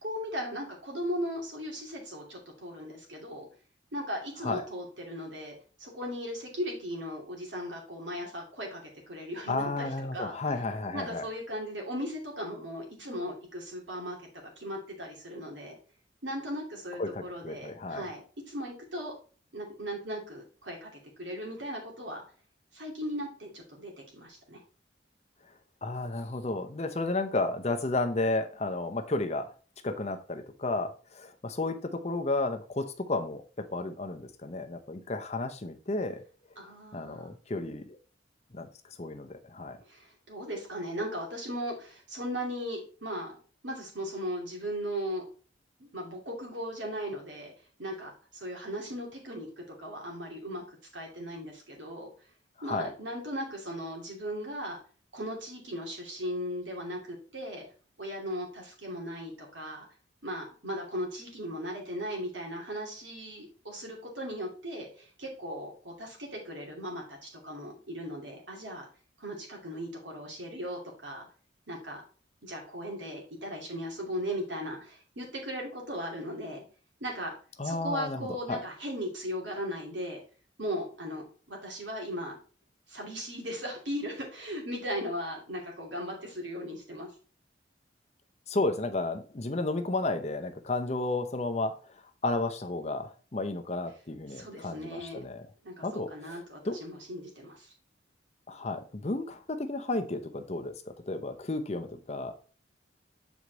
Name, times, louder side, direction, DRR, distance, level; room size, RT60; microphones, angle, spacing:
voice 1, 0.0-3.5 3.9-5.5 5.8-10.4 10.9-15.7 16.2-18.2 18.5-19.1 19.5-20.9 21.2-22.2 22.7-24.6 36.6-37.3 39.9-43.4 43.6-45.2 45.8-47.5 47.8-50.6 50.9-52.1 52.6-54.8 55.1-57.6 58.0-59.9 60.2-68.8 69.2-71.3 71.7-72.0 72.4-76.6 77.0-77.3 77.6-80.2 80.6-82.4 82.9-87.1 94.3-95.2 95.6-97.7, equal, 75° right, 0 dB, 2.7 m, -37 dB
voice 2, 9.5-11.3 17.0-18.1 25.8-29.5 29.8-33.4 33.7-36.2 36.9-38.0 38.5-38.7 39.0-39.8 52.6-52.9 77.6-78.6 88.5-91.7 92.2-95.5 95.8-96.4 96.6-96.8 98.5-102.3, left 2 dB, 35° left, 8 dB, 0.7 m, -32 dB
7.3 x 4.8 x 4.0 m, 0.39 s
head